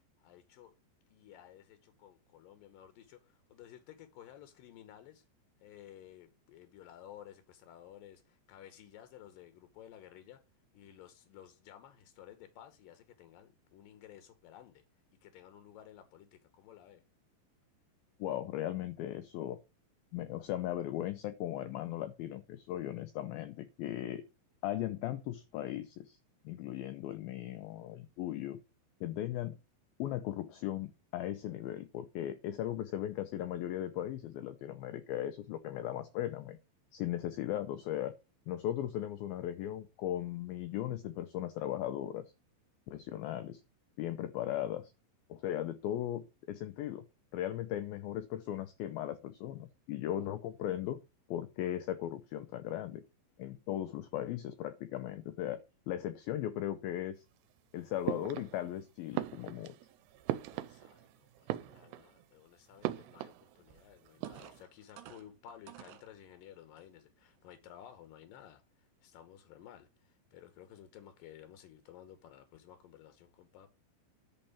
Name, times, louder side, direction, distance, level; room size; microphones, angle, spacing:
voice 1, 0.2-0.7 1.1-5.2 5.6-10.4 10.7-14.9 15.2-17.0 50.1-50.4 60.5-73.7, left 11 dB, 70° left, 2.2 m, -55 dB
voice 2, 18.2-19.6 20.1-24.2 24.6-26.2 26.5-28.6 29.0-29.6 30.0-36.6 36.9-38.1 38.5-42.2 42.9-43.6 44.0-44.8 45.3-47.0 47.3-51.0 51.3-53.0 53.4-55.6 55.9-57.2 57.7-59.7, left 12 dB, 85° left, 2.1 m, -37 dB
sound 1, 58.1-58.8 59.1-61.1 61.4-62.2 62.8-63.8 64.1-64.6, right 14 dB, 80° right, 2.7 m, -39 dB
sound 2, 63.7-63.8 64.2-66.1 66.8-66.9 67.4-67.6, right 10 dB, 65° right, 2.9 m, -53 dB
11.0 x 4.3 x 7.1 m
omnidirectional pair, 5.1 m